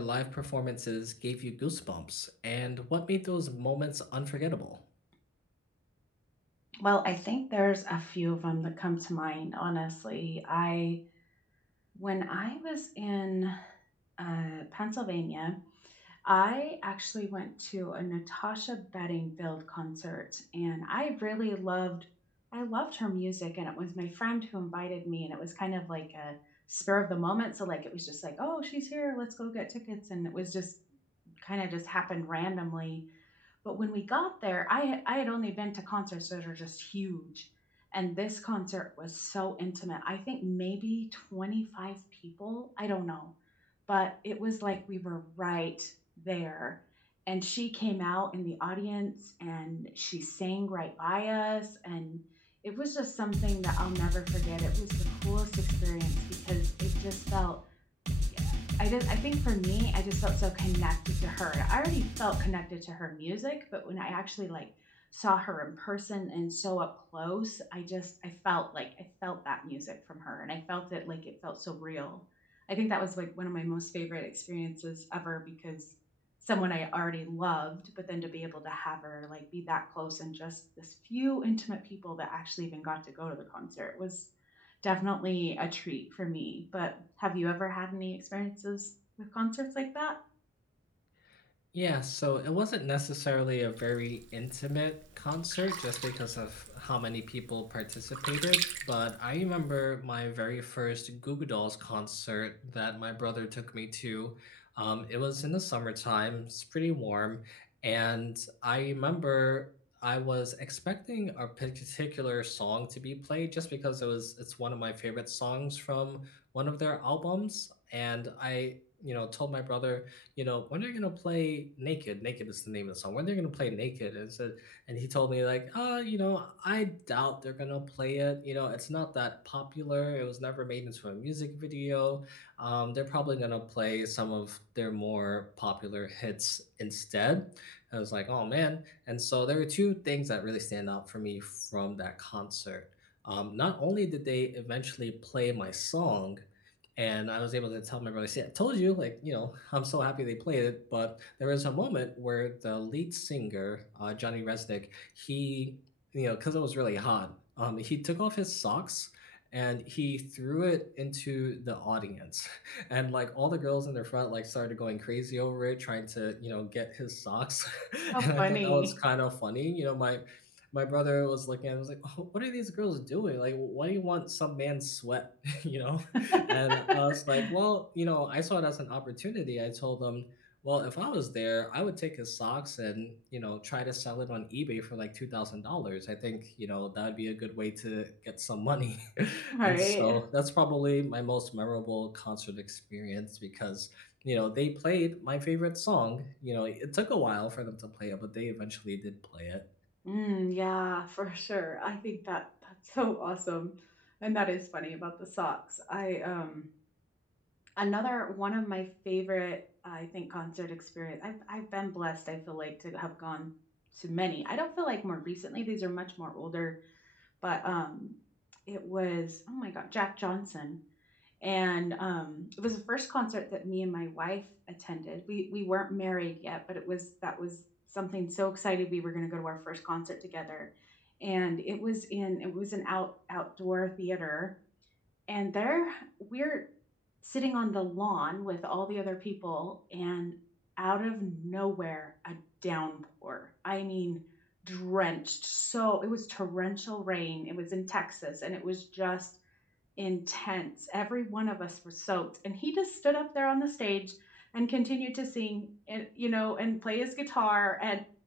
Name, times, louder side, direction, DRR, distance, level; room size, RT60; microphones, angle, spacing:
voice 1, 0.0-4.8 91.7-109.6 110.0-118.7 119.0-142.8 143.2-146.4 147.0-155.7 156.1-170.4 170.7-180.2 180.6-199.6, left 3 dB, 50° left, 10 dB, 0.6 m, -33 dB
voice 2, 6.7-11.0 11.9-13.8 14.2-15.6 15.8-22.0 22.5-26.3 26.7-30.7 31.4-33.0 33.6-37.4 37.9-42.0 42.4-43.3 43.9-45.9 46.2-46.7 47.3-52.2 52.6-56.1 56.4-57.6 58.3-64.7 65.1-68.9 69.2-72.2 72.7-75.8 76.5-84.2 84.6-86.9 87.2-88.9 89.2-90.2 168.1-168.9 176.1-177.0 177.3-177.5 189.5-190.2 200.0-203.7 204.2-205.6 205.9-206.7 207.8-213.5 213.9-216.7 217.4-218.1 218.7-220.8 221.4-224.5 224.8-227.6 227.9-230.7 231.2-234.5 235.3-236.0 236.3-236.6 237.2-240.3 240.8-244.2 244.6-249.3 250.0-258.0, left 1 dB, 10° left, 2 dB, 0.8 m, -35 dB
sound 1, 53.3-57.5 58.1-62.5, equal, 35° right, 1.8 m, -31 dB
Sink (filling or washing), 93.7-99.8, right 9 dB, 75° right, 0.6 m, -39 dB
9.9 x 4.0 x 2.4 m, 0.41 s
head